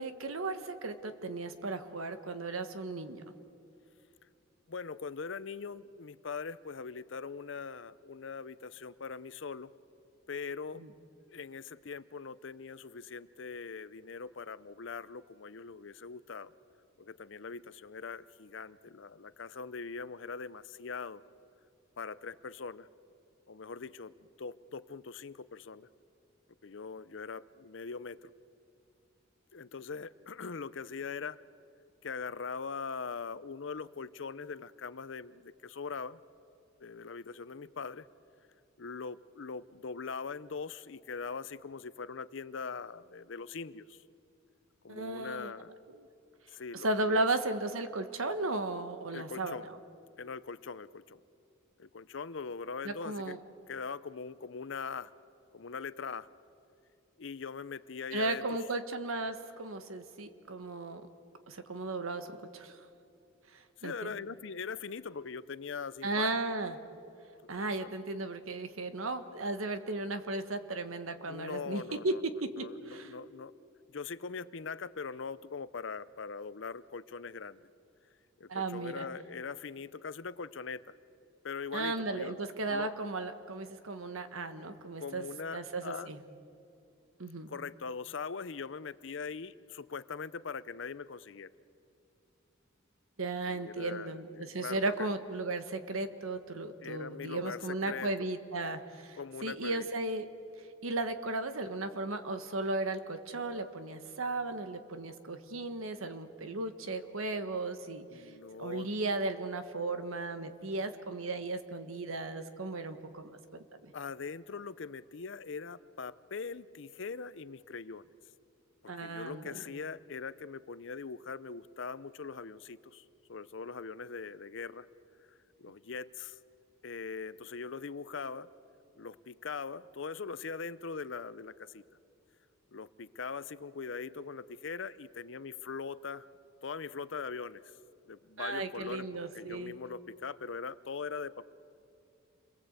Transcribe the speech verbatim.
Eh, ¿Qué lugar secreto tenías para jugar cuando eras un niño? Bueno, cuando era niño, mis padres pues habilitaron una, una habitación para mí solo, pero Mm. en ese tiempo no tenían suficiente dinero para amoblarlo como a ellos les hubiese gustado, porque también la habitación era gigante, la, la casa donde vivíamos era demasiado para tres personas, o mejor dicho, dos- 2.5 personas, porque yo, yo era medio metro. Entonces, lo que hacía era que agarraba uno de los colchones de las camas de, de que sobraban, de, de la habitación de mis padres, lo, lo doblaba en dos y quedaba así como si fuera una tienda de, de los indios, como una, Ah, sí, o sea, lo, lo, ¿doblabas entonces el colchón o, o el la colchón, sábana? eh, no el colchón, el colchón. El colchón lo doblaba en Era dos, así que como, quedaba como, un, como una A, como una letra A. Y yo me metía ahí era adentro. como un colchón más como sencillo, como, o sea, ¿cómo doblabas un colchón? Sí, No era, entiendo. era, fi- era finito porque yo tenía cinco años. Ah, ah, Entonces, ya te entiendo porque dije, no, has de haber tenido una fuerza tremenda cuando eres no, no, no, no, yo niño. no, no, no. Yo sí comía espinacas, pero no como para, para doblar colchones grandes. El Ah, colchón mira. era, era finito, casi una colchoneta, pero igualito, pues Ándale, yo entonces quedaba lo, como, la- como dices, como una A, ¿no? Como como estas, una estas A, así. correcto, a Ujú. dos aguas y yo me metía ahí supuestamente para que nadie me consiguiera. Ya Y entiendo. era, Entonces claro, era porque como tu lugar secreto, tu, lu- era tu, mi digamos, lugar como una secreto, cuevita. como una Sí, y o sea, cuevita. y, ¿y la decorabas de alguna forma o solo era el colchón? ¿Le ponías sábanas, le ponías cojines, algún peluche, juegos y No, olía de alguna forma? ¿Metías comida ahí a escondidas? ¿Cómo era un poco más? Cuéntame. adentro lo que metía era papel, tijera y mis creyones, porque yo lo que Ándale. hacía era que me ponía a dibujar, me gustaban mucho los avioncitos, sobre todo los aviones de, de guerra, los jets, eh, entonces yo los dibujaba, los picaba, todo eso lo hacía dentro de la, de la casita, los picaba así con cuidadito con la tijera y tenía mi flota, toda mi flota de aviones, de varios Ay, qué colores, lindo, porque yo mismo los sí. picaba, pero era, todo era de papel.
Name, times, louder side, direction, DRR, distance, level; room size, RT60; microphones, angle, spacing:
voice 1, 0.0-3.3 10.7-10.9 44.9-45.5 46.7-49.8 52.8-53.4 58.1-61.0 61.5-62.8 63.8-64.1 66.0-66.8 67.5-73.1 78.5-79.1 81.7-85.2 85.5-86.2 87.2-87.5 93.2-100.2 100.8-108.2 108.6-113.9 118.9-119.6 138.4-139.8, right 2 dB, 90° right, 9 dB, 1.4 m, -35 dB
voice 2, 4.7-9.7 10.3-10.8 11.2-16.5 17.0-21.2 22.0-22.9 23.5-25.9 26.6-28.3 29.5-31.4 32.0-36.2 36.8-38.1 38.8-44.0 44.8-45.7 46.5-47.3 49.1-49.7 50.2-51.2 51.8-53.4 53.7-55.1 55.5-56.3 57.2-58.6 63.8-66.4 67.5-67.9 71.2-72.2 72.6-73.5 73.9-77.6 78.4-80.9 81.4-82.4 82.7-82.9 85.0-86.1 87.5-91.5 93.5-95.1 96.8-98.3 99.2-99.9 108.1-108.9 113.9-118.1 118.8-124.9 125.6-126.4 126.8-128.5 129.0-131.8 132.7-136.2 136.6-137.7 138.1-141.5, left 5 dB, 60° left, 16 dB, 0.6 m, -41 dB
28.5 x 21.5 x 8.1 m, 2.6 s
head